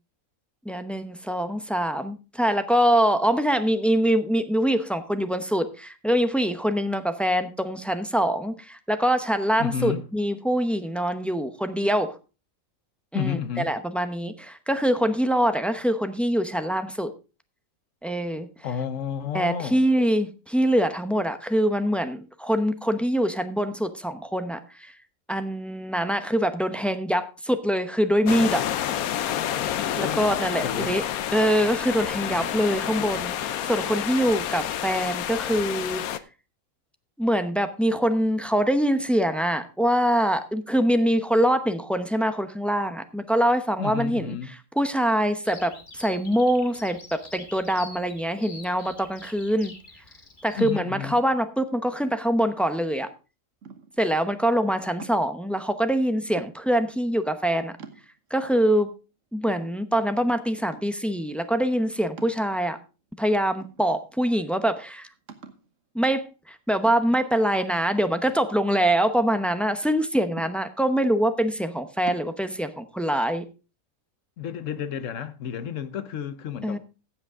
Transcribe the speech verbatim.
เดี๋ยว หนึ่ง สอง สาม ใช่ แล้วก็ อ๋อ ไม่ใช่ มี มี มี มี มีผู้หญิง สอง คนอยู่บนสุด แล้วก็มีผู้หญิงอีกคนหนึ่งนอนกับแฟนตรงชั้น สอง แล้วก็ชั้นล่าอือฮงสุดึ มีผู้หญิงนอนอยู่คนเดียว อืม อือฮึ ๆ เนี่ยแหละประมาณนี้ ก็คือคนที่รอดอะ ก็คือคนที่อยู่ชั้นล่างสุด เออ อ๋แต่ที่ อ ที่เหลือทั้งหมดอะ คือมันเหมือนคน คนที่อยู่ชั้นบนสุด สอง คนน่ะ อันนั้นน่ะ คือแบบโดนแทงยับสุดเลย คือด้วยมีดอะ แล้วก็นั่นแหลโะ อ้โทีนี้ ฮ เออ ก็คือโดนแทงยับเลยข้างบน ส่วนคนที่อยู่กับแฟน ก็คือ เหมือนแบบมีคนเขาได้ยินเสียงอะว่า อ คือมันมีคนรอด หนึ่ง คนใช่ไหม คนข้างล่างอะ มันก็เล่าให้ฟังวอือ่า ฮึ มันเห็นๆ ผู้ชายใส่แบบใส่โม่ง ใส่แบบแต่งตัวดำ อะไรอย่างเงี้ย เห็นเงามาตอนกลางคืน แต่คอืือเหมือนมันอฮึ ๆ เข้าบ้านมาปุ๊บ มันก็ขึ้นไปข้างบนก่อนเลยอะ เสร็จแล้วมันก็ลงมาชั้น สอง แล้วเขาก็ได้ยินเสียงเพื่อนที่อยู่กับแฟนอะ ก็คือเหมือนตอนนั้นประมาณตี สาม ตี สี่ แล้วก็ได้ยินเสียงผู้ชายอะพยายามปลอบผู้หญิงว่าแบบ ไม่ แบบว่า "ไม่เป็นไรนะ เดี๋ยวมันก็จบลงแล้ว" ประมาณนั้นน่ะ ซึ่งเสียงนั้นน่ะ ก็ไม่รู้ว่าเป็นเสียงของแฟน หรือว่าเป็นเสียงของคนร้าย เดี๋ยว ๆ ๆ ๆ เดี๋ยวนะ เดี๋ยวนิดหนึ่ง ก็คือ คือเหมือนกับ เออ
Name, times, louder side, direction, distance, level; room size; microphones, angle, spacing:
voice 1, 0.6-12.2 13.1-17.1 18.0-18.5 19.3-24.9 25.3-28.6 30.0-31.0 31.3-36.0 37.2-44.4 44.8-49.7 50.4-53.1 54.0-57.7 58.3-58.9 59.3-62.8 63.2-65.1 65.9-73.4 76.6-76.8, equal, ahead, 0.5 m, -24 dB
voice 2, 9.6-10.0 13.1-13.7 18.6-19.8 29.8-31.0 43.8-44.5 50.5-51.2 74.4-76.8, left 8 dB, 65° left, 1.1 m, -31 dB
sound 1, 28.3-36.2, left 10 dB, 90° left, 1.2 m, -29 dB
Bird vocalization bird call bird song, 45.5-50.7, left 3 dB, 35° left, 1.8 m, -45 dB
sound 2, 53.6-54.1 55.0-55.4 56.4-56.9 57.4-57.5 57.8-58.4 59.0-59.1 59.5-60.2 60.7-61.1 62.2-62.9 63.6-64.2 64.6-64.7 65.3-65.7 66.8-67.3 68.3-69.2 70.4-71.0 72.1-72.3, right 5 dB, 65° right, 1.5 m, -45 dB
15.0 x 8.0 x 3.6 m
omnidirectional pair, 1.5 m